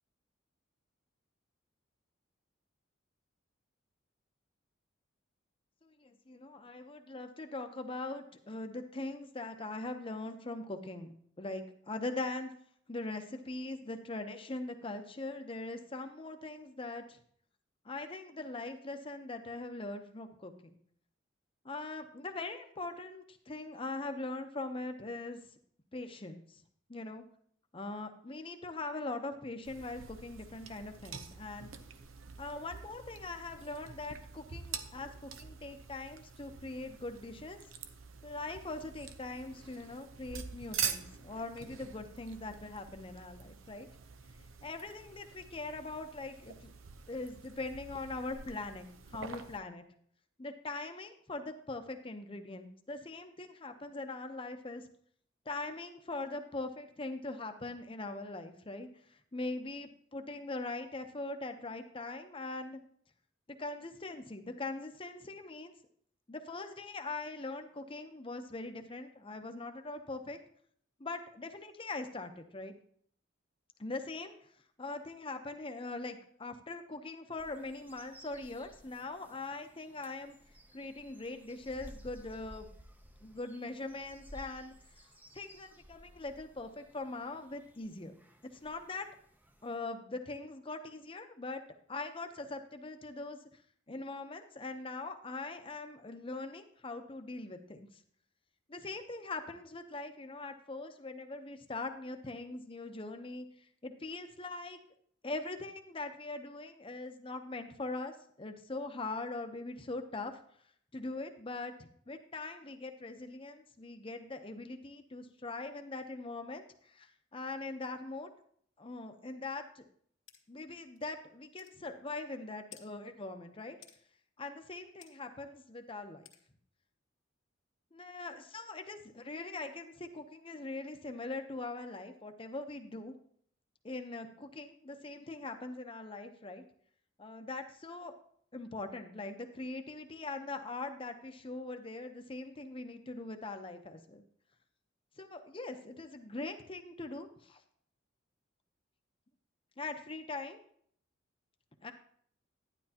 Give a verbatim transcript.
So, yes, you know, I would love to talk about uh, the things that I have learned from cooking. Like, other than the recipes, the tradition, the culture, there is some more things that I think the life lesson that I have learned from cooking. Uh, the very important thing I have learned from it is patience. You know, uh, we need to have a lot of patience while cooking different kind of things. And uh, one more thing I have learned that cooking, as cooking take times to create good dishes, life also take times to you know create new things or maybe the good things that will happen in our life, right? Everything that we care about like it is depending on our planning, how we plan it, the timing for the perfect ingredients. The same thing happens in our life as timing for the perfect thing to happen in our life, right? Maybe putting the right effort at right time and the consistency. The consistency means the first day I learned cooking was very different. I was not at all perfect, but definitely I started, right? And the same uh, thing happened he- uh, like after cooking for many months or years. Now I think I am creating great dishes, good, uh, good measurements, and things are becoming a little perfect for now with easier. It's not that uh, the things got easier, but I got susceptible to those environments, and now I am learning how to deal with things. The same thing happens with life, you know, at first, whenever we start new things, new journey, it feels like everything that we are doing is not meant for us. It's so hard or maybe it's so tough to do it. But with time, we get resilience, we get the ability to strive in that environment and in that mode. Uh, in that maybe that we can survive in that uh, environment, right? And the same thing happens with our life. Nah, so it is really, I can say cooking is really similar to our life. Whatever we do in uh, cooking, the same thing happens in our life, right? Uh, that's so important. Like the creativity and the art that we show over there, the same thing we need to do with our life as well. So, yes, it is a great thing to do at free time.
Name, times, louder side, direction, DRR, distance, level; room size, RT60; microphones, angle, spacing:
voice 1, 5.8-12.5 12.9-17.2 17.8-20.8 21.6-25.4 25.9-26.6 26.9-27.2 27.7-31.7 32.4-37.6 38.2-43.9 44.6-46.7 47.1-49.8 50.4-54.9 55.5-62.8 63.5-65.7 66.3-70.4 71.0-72.7 73.8-74.4 74.8-80.4 80.7-82.7 83.2-84.7 85.3-88.2 88.6-89.1 89.6-91.6 91.9-93.4 93.9-97.9 98.7-104.8 105.2-110.4 110.9-118.3 118.8-119.9 120.5-123.8 124.4-126.2 127.9-133.1 133.8-136.6 137.2-138.2 138.5-144.2 145.2-147.6 149.8-150.6 151.8-151.9, left 2 dB, 25° left, 7 dB, 0.8 m, -42 dB
sound 1, 29.6-49.6, right 7 dB, 85° right, 0.7 m, -45 dB
sound 2, 77.4-89.8, equal, 10° right, 0.7 m, -56 dB
sound 3, 120.3-120.4 121.0-121.1 121.6-121.8 122.7-122.9 123.8-124.0 125.0-125.1 126.2-126.4, left 11 dB, 85° left, 1.9 m, -54 dB
12.0 x 9.9 x 2.9 m, 0.62 s
head